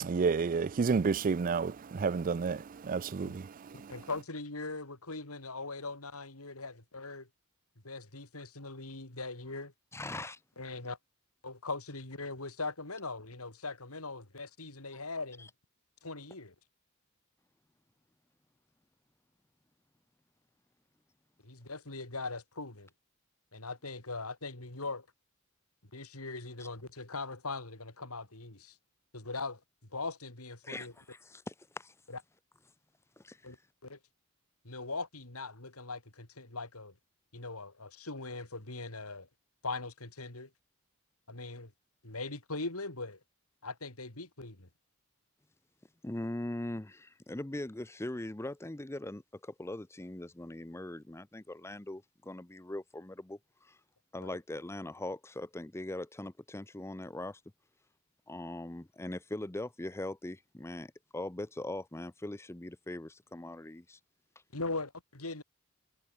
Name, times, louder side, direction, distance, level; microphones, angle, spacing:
voice 1, 0.0-3.5, right 5 dB, 40° right, 0.4 m, -30 dB
voice 2, 3.9-7.3 7.8-9.7 10.6-11.0 11.4-15.5 16.0-16.5 21.4-22.9 23.5-25.1 25.9-28.8 29.1-29.6 29.9-30.9 32.1-32.2 33.4-33.6 33.8-34.0 34.6-36.9 37.3-39.3 39.6-40.5 41.3-41.7 42.0-43.2 43.6-44.7 54.2-54.4 64.5-65.4, left 3 dB, 85° left, 4.1 m, -40 dB
voice 3, 9.9-10.4 15.4-15.5 30.6-31.9 33.2-33.5 46.0-53.8 54.1-57.4 58.3-64.0, left 1 dB, 10° left, 0.6 m, -41 dB
head